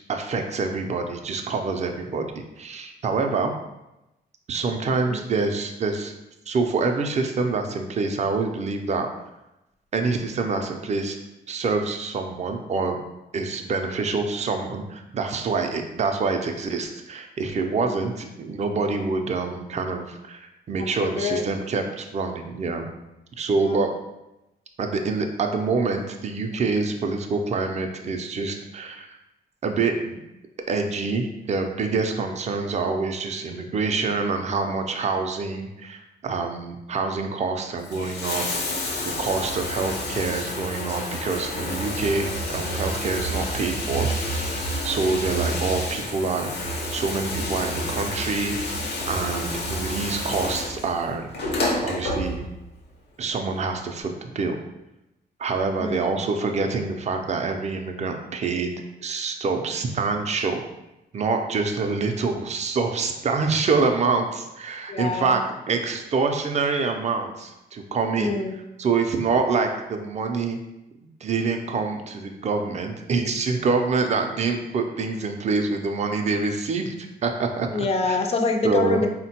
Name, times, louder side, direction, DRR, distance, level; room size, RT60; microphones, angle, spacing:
voice 1, 0.1-3.5 4.5-6.1 6.5-9.1 9.9-11.2 11.5-13.0 13.3-22.8 23.4-23.9 24.8-29.2 29.6-30.2 30.7-38.8 39.2-46.5 46.9-51.3 51.8-52.5 53.2-54.6 55.4-58.7 59.0-60.6 61.1-65.4 65.7-68.4 68.8-70.6 71.2-76.9 77.2-77.7 78.1-78.2 78.6-79.0, right 4 dB, 40° right, 5 dB, 0.4 m, -26 dB
voice 2, 21.2-21.5 23.5-23.8 55.8-56.1 64.9-65.4 68.1-68.5 77.7-79.1, left 3 dB, 35° left, 4 dB, 0.4 m, -26 dB
Bathtub (filling or washing), 37.7-52.7 53.8-53.9, left 1 dB, 75° left, 0.7 m, -29 dB
3.6 x 2.1 x 2.8 m, 0.93 s
cardioid pair, 95°, 18 cm